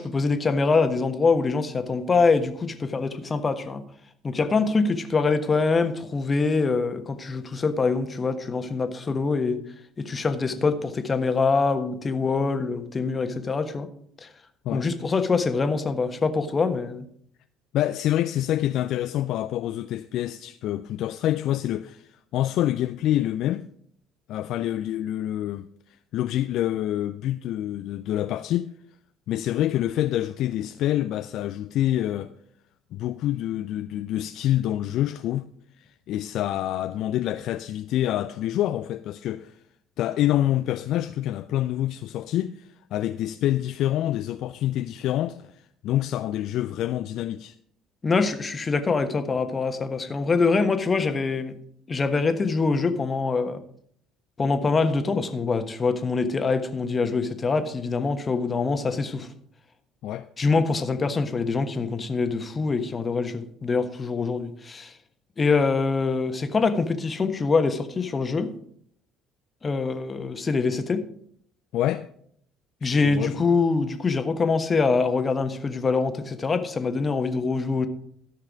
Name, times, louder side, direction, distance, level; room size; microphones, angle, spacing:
voice 1, 0.0-3.8 4.2-9.6 10.0-13.9 14.2-14.3 14.7-17.0 48.0-51.6 51.9-53.6 54.4-59.3 60.4-64.9 65.4-68.5 69.6-71.0 72.8-77.9, left 4 dB, 30° left, 1.3 m, -24 dB
voice 2, 17.7-23.6 24.3-25.7 26.1-28.7 29.3-32.3 32.9-35.5 35.8-39.6 40.0-47.5 60.0-60.3 71.7-72.1 72.8-73.4, left 13 dB, 55° left, 0.4 m, -27 dB
13.5 x 6.5 x 4.9 m
figure-of-eight pair, 55°, 0 cm